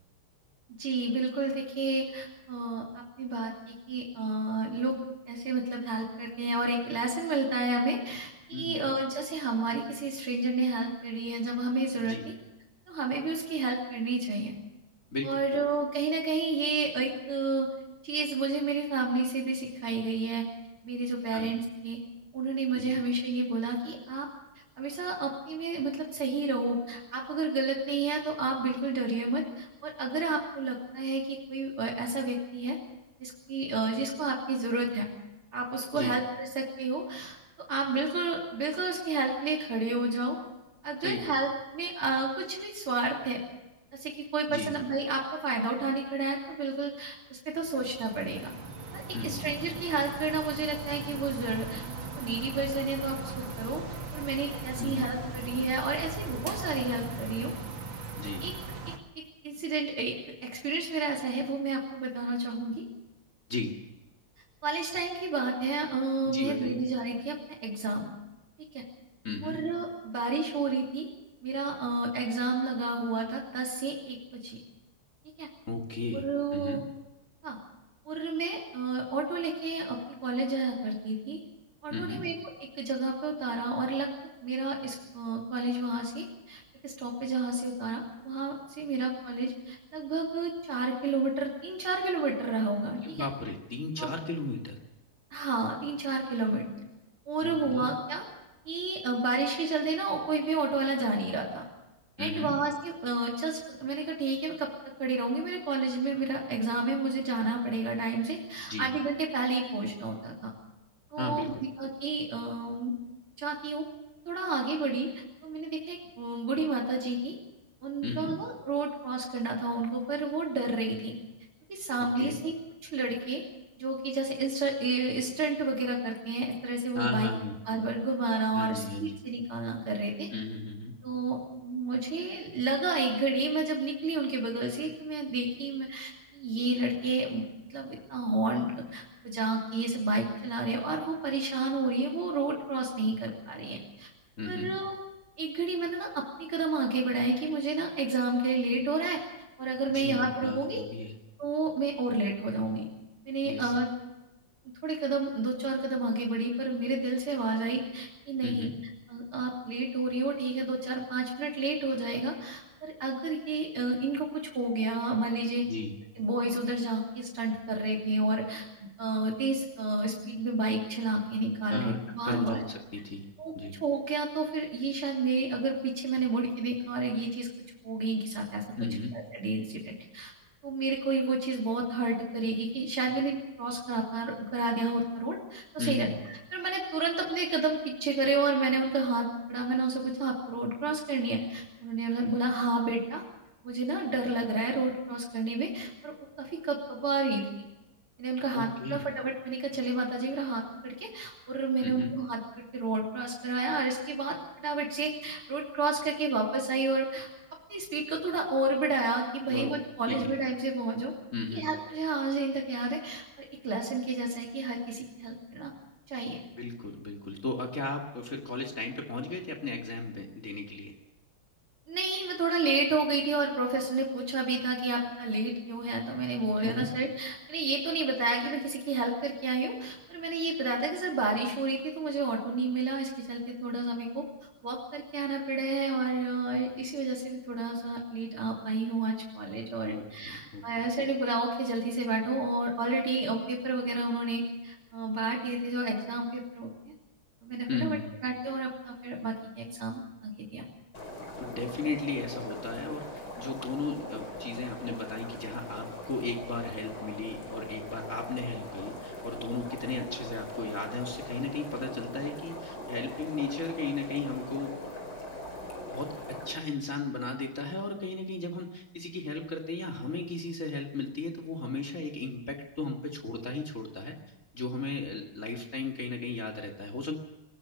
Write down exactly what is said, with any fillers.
जी, बिल्कुल देखिए अ, आपने बात की कि अ, लोग ऐसे मतलब हेल्प करते हैं और एक लेसन मिलता है हमें हुँ, कि हुँ। अ, जैसे हमारी किसी स्ट्रेंजर ने हेल्प करी है जब हमें ज़रूरत जी, थी, तो हमें भी उसकी हेल्प करनी चाहिए। बिल्कुल। और अ, कहीं न कहीं ये एक चीज़ मुझे मेरी फैमिली से भी सिखाई गई है। मेरे जो हाँ जी। पेरेंट्स थे, उन्होंने मुझे जी, हमेशा ये बोला कि आप हमेशा अपने में मतलब सही रहो। आप अगर गलत नहीं हैं, तो आप बिल्कुल डरिए मत और अगर आपको लगता है कि कोई अ, ऐसा व्यक्ति है जिसकी अ, जिसको आपकी ज़रूरत है, आप उसको जी, हेल्प कर सकते हो, तो आप बिल्कुल बिल्कुल उसकी हेल्प के लिए खड़े हो जाओ। अगर सही बात है। हेल्प में अ, कुछ भी स्वार्थ है, जैसे कि कोई जी, पर्सन भाई आपका फ़ायदा उठाने खड़ा है, तो बिल्कुल उस पे तो सोचना पड़ेगा। और एक हुँ, स्ट्रेंजर की हेल्प करना मुझे लगता है कि वो ज़रूर वो नीडी पर्सन है तो आप उसको करो और मैंने ऐसी हुँ, हेल्प करी है और ऐसी बहुत सारी हेल्प करी हूँ। जी, एक एक एक इंसिडेंट एक एक्सपीरियंस मेरा ऐसा है वो मैं आपको बताना चाहूँगी। जी, कॉलेज टाइम की बात है अ, जी मैं बताइए। देने जा रही थी अपना एग्ज़ाम, ठीक है? हुँ, हुँ, और बारिश हो रही थी, मेरा अ, एग्ज़ाम लगा हुआ था दस से एक बजे, ठीक है? ओके। हुँ, हुँ, और हाँ, और मैं अ, ऑटो लेके अपने कॉलेज जाया करती थी। हुँ, ऑटो ने हुँ, मेरे को एक जगह पे उतारा और लगभग मेरा इस अ, कॉलेज वहाँ से एक स्टॉप पे जहाँ से उतारा, वहाँ से मेरा कॉलेज लगभग चार किलोमीटर तीन चार किलोमीटर रहा होगा, अरे ठीक है? बाप रे! तीन चार किलोमीटर? हाँ, तीन चार किलोमीटर और हुँ, हुँ, हुआ क्या कि अ, बारिश के चलते ना कोई भी ऑटो वाला जा नहीं रहा था हुँ, एंड हुँ, वहाँ से अ, जस्ट मैंने कहा ठीक है मैं कब तक खड़ी रहूँगी मेरे कॉलेज में मेरा एग्ज़ाम है मुझे जाना पड़ेगा टाइम से, जी, आधे घंटे पहले ही पहुँचना होता था। हाँ, तो बिल्कुल। मैंने कहा कि अम, जाती हूँ, थोड़ा आगे बढ़ी तो मैंने देखा एक अ, बूढ़ी माता जी थी, हुँ, उनका हुँ, ना रोड क्रॉस करना था उनको पर वो डर रही थी, क्योंकि ओके। सामने से कुछ लड़के जो कि जैसे इंस्ट ए, स्टंट वगैरह करते हैं, इस तरह से वो हाँ, हाँ, बाइक हाँ। बार-बार घुमाना हाँ और जी, हाँ स्पीड जी। से निकालना कर रहे थे। हुँ, हुँ, हुँ, हुँ। तो मुझे लगा एक घड़ी मैं जब निकली उनके बगल से तो मैं देखी मैं कि ये लड़के मतलब इतना हॉर्न बजा के ऐसे बाइक चला रहे हैं और वो परेशान हो रही है, वो रोड क्रॉस नहीं कर पा रही हैं। हुँ, पर हुँ, एक घड़ी मैंने ना अपने कदम आगे बढ़ाए कि मुझे ना एग्ज़ाम के लिए लेट हो रहा है और अगर मैं जी, यहाँ पे हाँ, रुकूँगी वो भी है। तो मैं और लेट हो जाऊँगी। मैंने यस। अ, थोड़े कदम दो चार कदम आगे बढ़ी पर मेरे दिल से आवाज़ आई कि हुँ, नहीं हुँ, अ, आप लेट हो रही हो ठीक है दो चार पाँच मिनट लेट हो जाएगा पर अगर ये अ, इनको कुछ हो गया मान लीजिए जी, बॉयज़ उधर जाके स्टंट कर रहे थे और अ, तेज़ अ, स्पीड में बाइक चला के निकाल रहे हाँ, थे टक्कर हो बार-बार। सकती थी। तो जी। कुछ हो गया तो फिर ये शायद मेरे अगर पीछे मैंने मुड़ के देखा और ये चीज़ कुछ हो गई इनके साथ ऐसा हुँ, कुछ हुँ, ट्रेजेडी इंसिडेंट तो मेरे को वो चीज़ बहुत हर्ट करेगी कि शायद मैंने क्रॉस कराता करा दिया होता रोड तो हुँ, सही हुँ, रहता। फिर मैंने तुरंत अपने कदम पीछे करे और मैंने उनका हाथ पकड़ा। मैंने उनसे पूछा आपको रोड क्रॉस करनी है? उन्होंने बोला बोला हाँ बेटा, मुझे ना डर लग रहा है रोड क्रॉस करने में और वो काफ़ी कँपकपा रही थी। मैंने उनका हाथ ओके। पकड़ा फटाफट मैंने कहा चलिए माताजी मेरा हाथ पकड़ के और मैंने हुँ, हुँ, उनको हाथ पकड़ के रोड क्रॉस करवाया और इसके बाद फटाफट से रोड क्रॉस करके वापस आई और अपनी स्पीड को थोड़ा और बढ़ाया कि भई मैं ओके। कॉलेज में टाइम से पहुँच जाऊँ। हुँ, ये हुँ, हेल्प मुझे आज दिन तक याद है और एक लेसन के जैसा है कि हर किसी की हेल्प करना चाहिए। बिल्कुल, बिल्कुल। तो अ, क्या आप फिर कॉलेज टाइम पे पहुँच गए थे अपने एग्ज़ाम दे देने के लिए? नहीं, मैं थोड़ा लेट हो गई थी और प्रोफ़ेसर ने पूछा भी था कि आप इतना लेट क्यों हैं? तो मैंने बोल दिया था सर मैंने ये तो नहीं बताया कि मैं किसी की हेल्प करके आई हूँ, पर मैंने ये बताया था कि सर बारिश हो रही थी तो मुझे ऑटो नहीं मिला, इसके चलते थोड़ा-सा मेरे को वॉक करके आना पड़ा है और अ, इसी वज़ह से मैं थोड़ा-सा लेट आ पाई हूँ आज कॉलेज और ओके, ओके। अ, सर ने बोला ओके जल्दी से बैठो और ऑलरेडी अ, पेपर वग़ैरह उन्होंने अ, बाँट दिए थे जो एग्ज़ाम पेपर होते हैं, तो मैंने हुँ, फटाफट हुँ। से बैठ के और अपना फिर बाकी के एग्ज़ाम आगे दिया। तो डेफ़िनेटली ऐसा होता है और जो दोनों अ, चीज़ें आपने बताई कि जहाँ आपको एक बार हेल्प मिली और एक बार आपने हेल्प करी और दोनों कितने अच्छे से आपको याद हैं, उससे कहीं न कहीं पता चलता है कि हेल्पिंग नेचर कहीं न कहीं हमको बहुत अच्छा इंसान बना देता है और कहीं न कहीं जब हम किसी की हेल्प करते हैं या हमें किसी से हेल्प मिलती है, तो वो हमेशा एक इम्पैक्ट तो हम पे छोड़ता ही छोड़ता है, जो हमें अ, लाइफ़ टाइम कहीं न कहीं याद रहता है। हो सक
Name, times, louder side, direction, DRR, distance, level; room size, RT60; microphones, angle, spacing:
voice 1, 0.7-5.0 5.3-12.2 12.9-14.5 15.2-17.7 18.0-20.4 20.8-22.0 22.3-24.3 24.8-32.8 33.2-35.1 35.5-40.4 40.8-43.4 43.9-48.5 48.9-51.8 52.2-53.8 54.1-57.5 58.2-58.5 58.9-60.2 60.4-62.8 64.6-68.1 68.6-68.8 69.4-71.1 71.4-74.6 75.4-75.5 76.1-76.8 77.4-77.6 78.1-81.4 81.8-82.3 82.6-84.1 84.4-93.3 94.0-94.1 95.3-96.6 97.3-98.2 98.7-101.6 102.2-110.5 111.1-113.0 113.4-113.9 114.3-115.1 115.4-117.4 117.8-121.2 121.7-122.5 122.8-123.4 123.8-127.3 127.7-130.3 131.0-137.4 137.7-144.1 144.5-145.0 145.4-149.2 149.6-150.8 151.4-152.9 153.3-153.9 154.8-158.7 159.1-165.6 166.2-172.6 173.4-173.5 173.8-177.5 177.8-178.6 179.1-180.3 180.6-193.2 193.6-197.5 198.2-202.4 202.7-211.1 211.5-215.7 216.1-216.4 221.9-234.3 234.6-246.9 247.4-250.6, right 3 dB, 85° right, 0 dB, 4.0 m, -31 dB
voice 2, 8.5-8.8 11.9-12.2 15.1-15.4 21.3-21.5 22.7-23.0 35.9-36.1 41.0-41.3 44.5-44.7 49.1-49.4 54.8-55.1 58.2-58.5 63.5-63.8 66.3-66.8 69.2-69.6 75.7-76.8 81.9-82.2 93.0-94.8 97.4-97.9 102.2-102.6 108.7-108.9 111.2-111.6 118.0-118.4 122.1-122.4 126.9-127.5 128.5-129.2 130.3-130.9 144.4-144.7 149.9-151.1 153.4-153.7 158.4-158.7 165.7-166.0 171.7-172.0 172.2-173.3 173.5-173.8 178.8-179.1 185.8-186.1 198.5-199.0 201.8-202.1 209.5-209.7 210.1-210.3 211.3-211.7 216.6-220.9 226.6-226.9 239.9-240.6 247.7-248.2 251.4-264.8 265.9-274.2 274.5-277.2, left 3 dB, 40° left, 6 dB, 2.4 m, -35 dB
sound 1, 47.5-59.0, right 4 dB, 65° right, 2.5 m, -39 dB
sound 2, 250.9-266.5, left 1 dB, 70° left, 6.0 m, -41 dB
21.0 x 20.0 x 6.5 m, 0.99 s
omnidirectional pair, 2.3 m